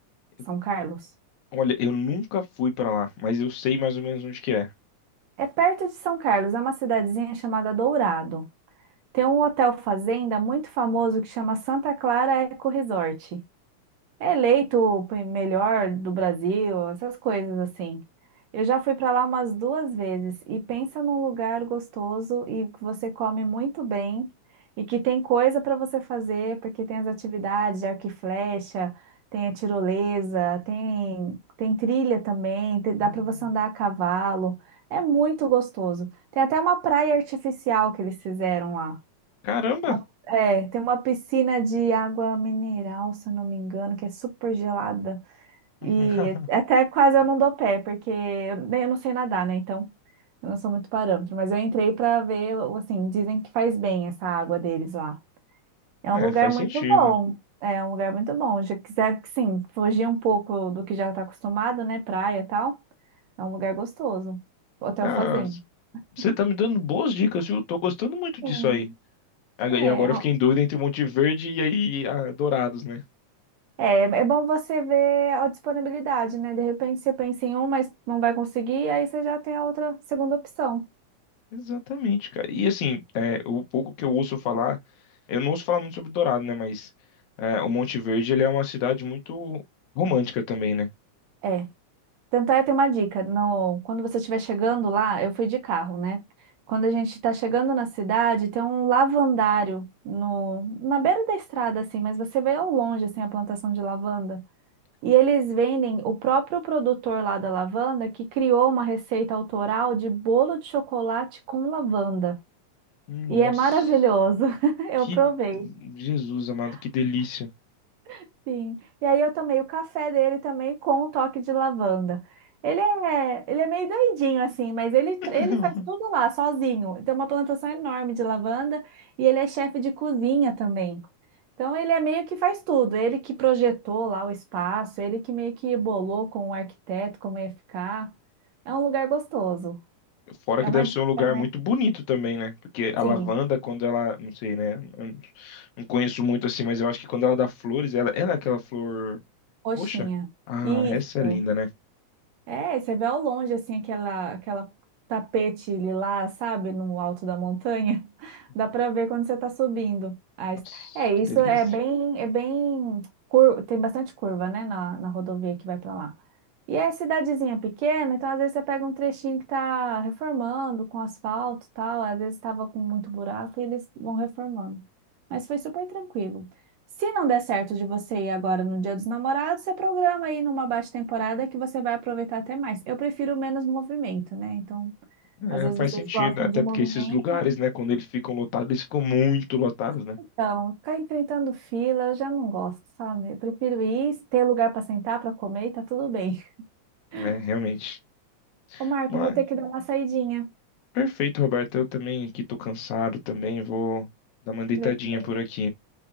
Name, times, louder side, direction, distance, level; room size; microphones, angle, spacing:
voice 1, 0.5-1.0 5.4-8.4 9.1-13.4 14.2-18.0 18.5-24.3 24.8-28.9 29.3-34.6 34.9-39.0 39.9-40.0 40.3-45.2 45.8-49.9 50.4-55.2 56.0-57.3 57.6-62.8 63.4-64.4 64.8-65.6 68.4-68.8 69.7-70.2 73.8-80.9 91.4-91.7 92.3-96.2 96.7-104.4 105.0-112.4 113.3-115.7 116.6-116.8 118.1-118.8 119.0-122.2 122.6-131.0 131.6-138.1 138.7-139.8 140.6-140.9 141.2-141.5 143.0-143.3 149.6-150.3 150.6-151.4 152.5-154.7 155.1-163.1 163.3-166.1 166.7-174.8 175.3-176.5 177.0-184.9 185.5-187.2 190.4-196.4 197.1-197.4 198.8-200.5 204.8-205.2, right 6 dB, 70° right, 2.0 m, -25 dB
voice 2, 1.5-4.7 33.1-33.2 39.4-40.0 45.8-46.5 56.1-57.1 65.0-65.5 66.2-68.9 69.6-73.0 81.5-84.8 85.3-86.9 87.4-89.6 90.0-90.9 113.1-113.5 115.1-115.2 115.8-117.5 125.3-125.9 140.5-149.2 149.8-150.1 150.5-151.7 160.7-161.0 161.3-161.6 185.4-190.2 197.1-198.0 198.7-199.4 200.9-204.1 204.5-205.7, left 6 dB, 75° left, 2.3 m, -26 dB
5.8 x 2.4 x 2.4 m
omnidirectional pair, 3.5 m